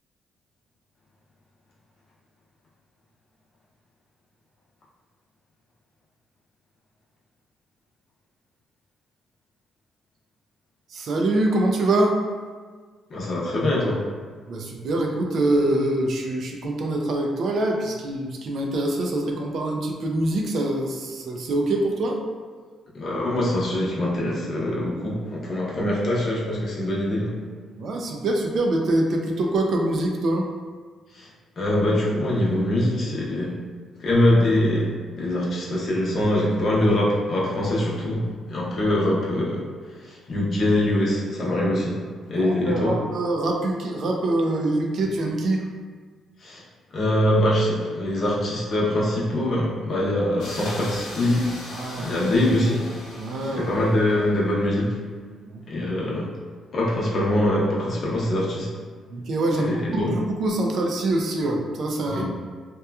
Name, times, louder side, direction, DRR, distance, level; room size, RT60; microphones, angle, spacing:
voice 1, 10.9-12.2 14.5-22.2 27.8-30.5 42.3-45.7 51.7-52.2 53.2-53.7 55.4-55.6 59.1-62.2, right 1 dB, 65° right, 2 dB, 0.4 m, -24 dB
voice 2, 13.1-14.0 22.9-27.3 31.1-31.3 31.6-33.5 34.0-39.6 40.0-42.0 42.3-42.9 46.4-46.6 46.9-51.5 52.0-52.9 53.4-54.9 55.7-56.3 56.7-58.7 59.6-60.1 62.2-62.3, left 1 dB, 50° left, -5 dB, 0.7 m, -23 dB
sound 1, 50.4-54.4, left 1 dB, 90° left, 0.6 m, -39 dB
2.9 x 2.2 x 2.2 m, 1.5 s
cardioid pair, 90°, 0 cm